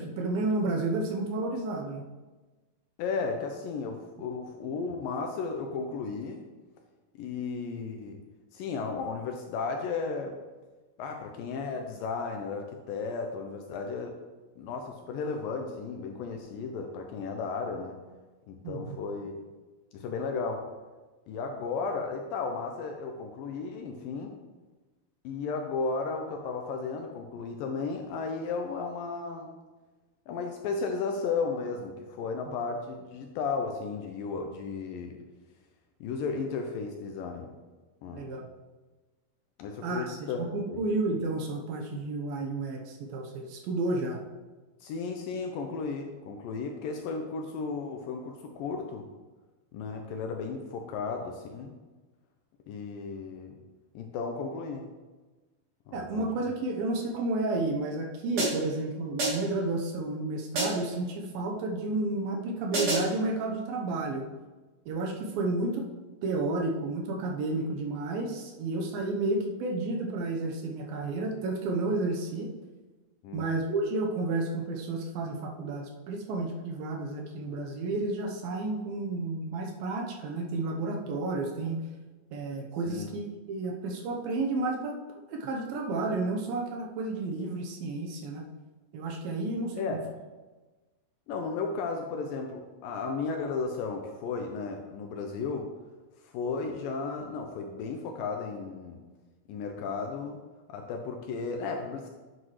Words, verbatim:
Pelo menos no Brasil deve ser muito valorizado, né? É, que assim, eu, o, o Master eu concluí e sim, a, a universidade é, ah, para quem é designer, arquiteto, a universidade é, nossa, super relevante, sim, bem conhecida para quem é da área, né? Então foi, isso é bem legal. E agora, aí tá, o Master eu concluí, enfim, e agora o que eu estava fazendo, concluí também, aí é uma, é uma especialização mesmo, que foi na parte digital, assim, de, de User Interface Design. Legal. Ah, você já concluiu então a sua parte de U I U X, então você estudou já? Sim, sim, concluí, concluí, porque esse foi um curso, foi um curso curto, né, porque ele era bem focado, assim, e então concluí. É, uma coisa que eu não sei como é aí, mas aqui, por exemplo, na minha graduação, no mestrado, eu senti falta de uma aplicabilidade no mercado de trabalho. Eu acho que foi muito teórico, muito acadêmico demais, e eu saí meio que perdido para exercer minha carreira, tanto que eu não exerci, hum. mas hoje eu converso com pessoas que fazem faculdades, principalmente privadas aqui no Brasil, e eles já saem com mais prática, né? Tem laboratórios, tem é, coisas Sim. que a pessoa aprende mais para mercado de trabalho, não só aquela coisa de livro e ciência, né? Eu acho que aí não sei. É. Não, no meu caso, por exemplo, a minha graduação que foi, né, no Brasil, foi já, não, foi bem focada em, em mercado, até porque, né,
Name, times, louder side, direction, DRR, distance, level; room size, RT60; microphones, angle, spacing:
voice 1, 0.0-2.0 18.6-19.0 32.5-32.6 38.1-38.5 39.8-44.2 55.9-64.3 64.9-65.9 66.2-72.5 73.3-81.8 82.3-83.2 83.5-85.0 85.3-88.4 88.9-90.0, right 2 dB, 75° right, 1 dB, 2.5 m, -31 dB
voice 2, 3.0-6.4 7.2-8.2 8.5-10.4 11.0-14.2 14.6-18.0 18.5-19.4 19.9-20.7 21.3-24.3 25.2-29.5 30.3-35.2 36.0-37.5 38.0-38.2 39.6-40.8 44.8-49.1 49.7-51.7 52.7-53.6 54.0-54.9 55.9-56.5 73.2-73.5 82.9-83.1 89.8-90.0 91.3-95.7 96.2-99.0 99.5-100.4 100.7-102.1, left 4 dB, 80° left, 3 dB, 2.1 m, -34 dB
sound 1, 58.4-58.8 59.2-59.6 60.6-61.0 62.7-63.2, right 2 dB, 45° right, 3.8 m, -30 dB
10.0 x 7.7 x 3.1 m, 1.2 s
omnidirectional pair, 4.5 m